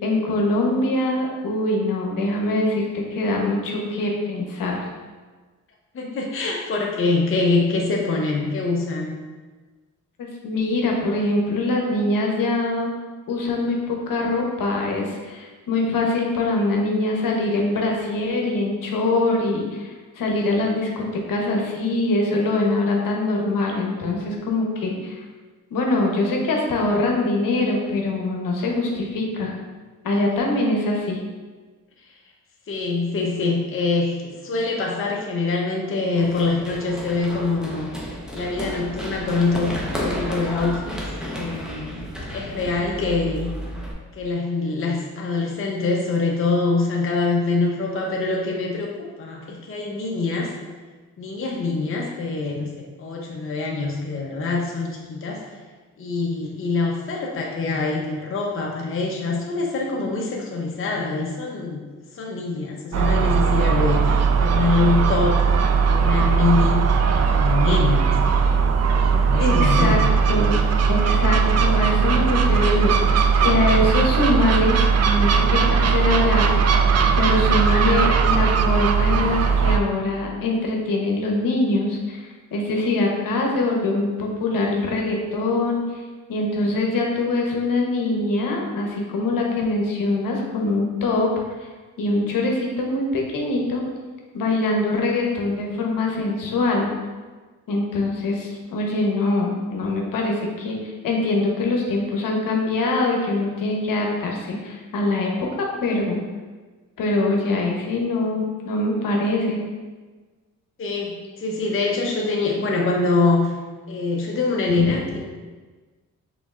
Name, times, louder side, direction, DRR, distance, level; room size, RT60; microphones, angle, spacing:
voice 1, 0.0-4.8 10.2-12.9 13.3-25.2 25.7-29.5 30.0-31.2 69.4-70.0 70.3-70.6 70.9-76.5 77.2-85.8 86.3-91.3 91.6-91.7 92.0-93.8 94.3-96.9 97.7-105.5 105.8-106.2 107.0-109.6 114.7-114.9, left 2 dB, 70° left, 0 dB, 1.0 m, -23 dB
voice 2, 5.9-9.2 32.7-37.9 38.3-41.0 41.3-43.5 44.1-48.9 49.2-50.5 51.2-55.5 56.0-61.8 62.1-65.6 65.8-66.8 67.2-68.5 69.0-70.0 110.8-113.5 113.9-115.2, left 3 dB, 40° left, -1 dB, 0.7 m, -24 dB
Run, 36.2-43.9, equal, ahead, 0.9 m, -32 dB
Gull seagull, 62.9-79.8, right 5 dB, 50° right, 0.5 m, -19 dB
5.2 x 3.9 x 2.4 m, 1.3 s
cardioid pair, 70°, 34 cm